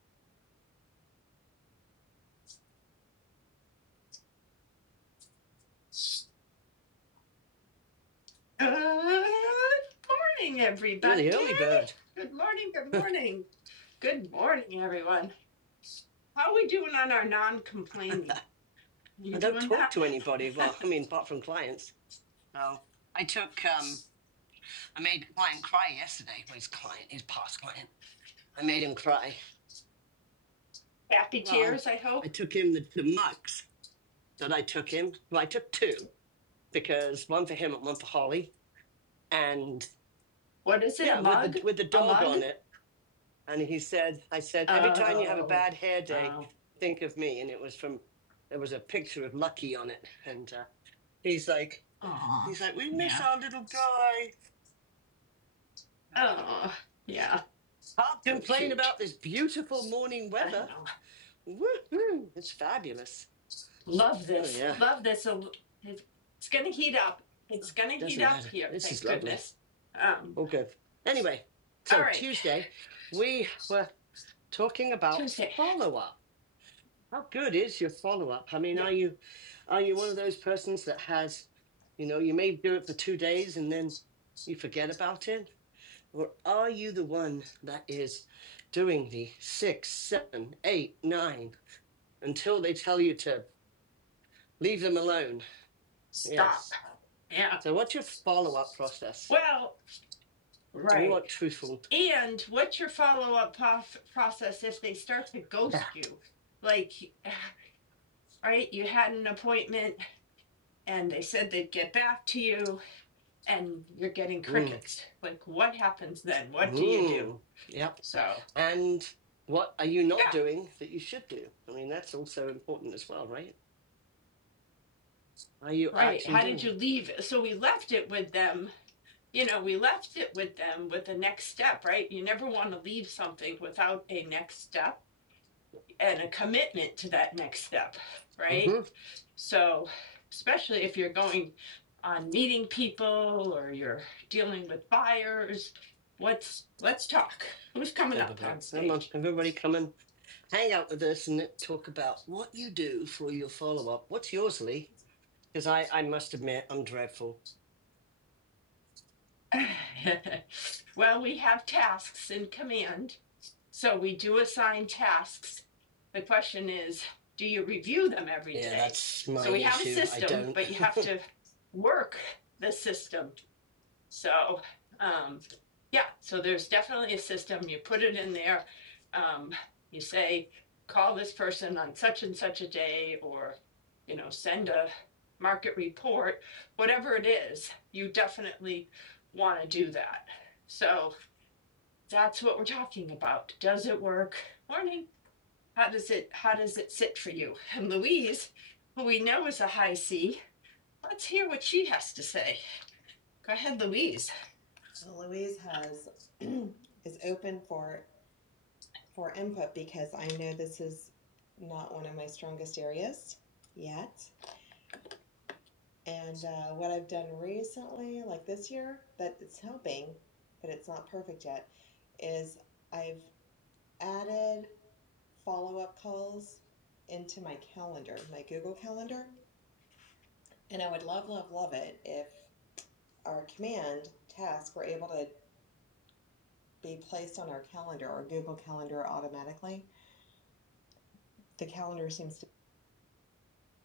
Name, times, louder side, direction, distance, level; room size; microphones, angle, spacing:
voice 1, 8.6-9.8 10.1-11.8 12.2-13.4 13.7-15.3 15.8-16.0 16.4-18.4 19.2-20.1 20.6-20.7 23.8-23.9 26.5-26.6 28.0-28.1 31.1-32.2 40.6-41.6 41.9-42.4 44.7-45.6 46.1-46.4 52.0-52.5 52.9-53.2 53.7-53.8 56.1-56.8 57.1-57.4 58.3-58.7 59.7-59.9 60.4-60.8 63.6-65.5 65.8-65.9 66.5-67.1 67.5-69.4 69.9-70.4 71.9-72.7 73.1-73.2 73.6-73.7 75.1-75.7 78.7-78.9 80.0-80.1 84.4-84.5 96.1-96.6 96.8-96.9 97.3-97.6 99.3-100.0 100.7-101.1 101.9-106.1 106.6-107.7 108.4-110.1 110.9-113.0 113.4-117.3 118.0-118.4 120.2-120.3 125.9-128.8 129.3-134.9 136.0-138.7 139.4-141.8 142.0-145.9 146.2-148.9 152.6-152.7 159.5-163.1 163.7-165.6 166.3-168.9 169.4-171.2 171.7-172.3 172.6-173.3 174.1-174.7 175.0-175.4 175.9-179.7 179.9-180.4 180.9-183.5 184.1-185.0 185.4-191.2 192.1-195.0 195.8-200.4 201.0-202.8 203.5-204.5 204.9-205.0, left 4 dB, 65° left, 1.6 m, -30 dB
voice 2, 11.0-11.9 12.9-13.0 18.1-18.4 19.3-21.9 22.5-22.8 23.1-24.0 24.6-27.9 28.6-29.5 31.4-31.8 32.2-33.6 34.4-36.0 36.7-38.5 39.3-39.9 41.0-42.5 43.5-46.3 46.8-48.0 48.5-50.7 51.2-51.8 52.1-54.3 56.1-56.3 58.0-60.7 61.1-63.2 64.4-64.8 68.0-69.4 70.4-70.7 71.0-71.4 71.9-73.9 74.5-76.1 77.1-81.4 82.0-83.9 84.5-85.5 85.8-91.8 92.2-93.4 94.6-95.6 96.2-96.5 97.6-99.3 100.9-101.8 105.7-105.9 114.5-114.8 116.6-117.4 117.7-117.9 118.6-119.1 119.5-123.5 125.6-126.7 135.7-135.8 138.5-138.8 148.1-149.9 150.3-154.8 155.5-157.3 168.5-171.1, right 4 dB, 45° right, 0.5 m, -32 dB
voice 3, 205.0-206.8 207.0-208.2 209.2-211.0 211.6-213.4 213.8-215.2 215.5-215.6 216.1-220.3 220.6-221.9 222.2-222.7 222.9-223.3 224.0-224.9 225.5-226.6 227.1-229.5 230.0-230.1 230.7-232.5 232.8-232.9 233.2-235.4 236.8-240.2 241.6-242.4, left 4 dB, 35° left, 0.5 m, -40 dB
4.4 x 3.3 x 3.5 m
head